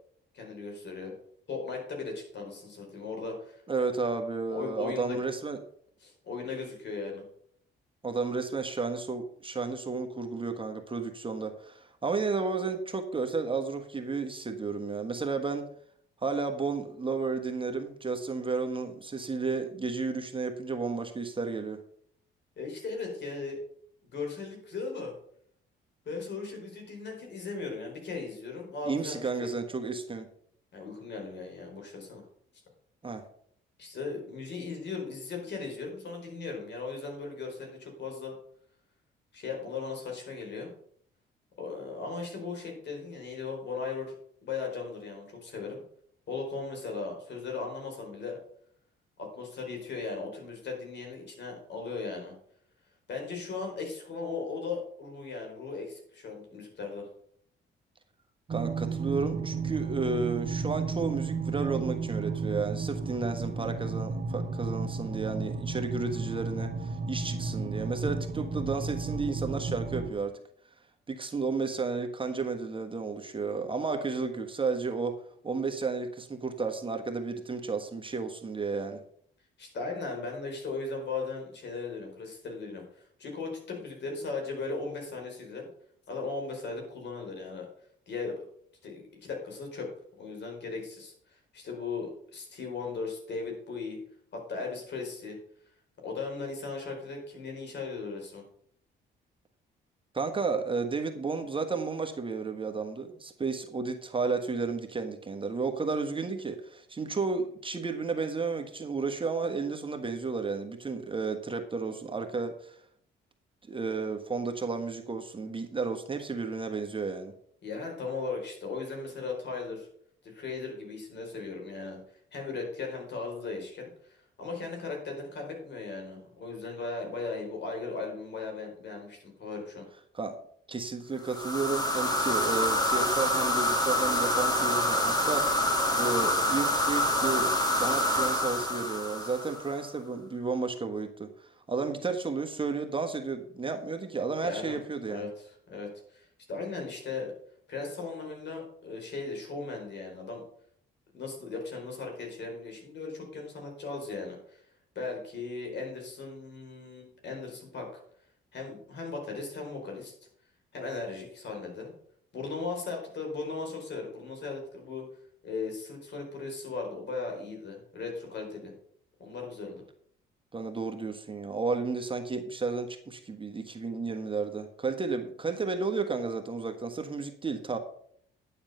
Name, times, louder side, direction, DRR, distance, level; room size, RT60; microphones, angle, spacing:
voice 1, 0.3-1.1 1.5-3.6 4.5-5.2 6.0-7.2 22.6-23.6 24.1-25.1 26.1-29.6 30.7-32.2 33.8-38.3 39.3-40.7 41.6-44.1 44.4-45.8 46.3-48.4 49.2-52.3 53.1-57.1 79.6-82.8 83.2-85.7 86.1-87.7 88.1-88.4 88.8-89.9 90.2-91.1 91.5-94.0 94.3-95.4 96.0-98.4 117.6-119.9 120.2-122.0 122.3-129.8 144.4-144.8 145.1-147.3 147.7-150.4 151.1-154.6 154.9-158.0 158.5-160.1 160.7-161.9 162.3-165.0 165.4-168.7 169.2-169.8, left 4 dB, 60° left, 2 dB, 4.5 m, -37 dB
voice 2, 3.7-5.6 8.0-15.7 16.2-21.8 28.9-30.3 33.0-33.2 58.5-70.3 71.1-75.1 75.4-79.0 100.1-112.8 113.7-117.3 130.1-130.4 130.7-135.6 135.9-145.3 170.5-177.8, right 4 dB, 25° right, 5 dB, 1.4 m, -32 dB
sound 1, 58.5-70.1, right 4 dB, 45° right, 1.2 m, -33 dB
Wind Long, 131.3-139.8, left 1 dB, 20° left, 2.6 m, -27 dB
10.5 x 7.3 x 5.6 m, 0.63 s
cardioid pair, 90°, 20 cm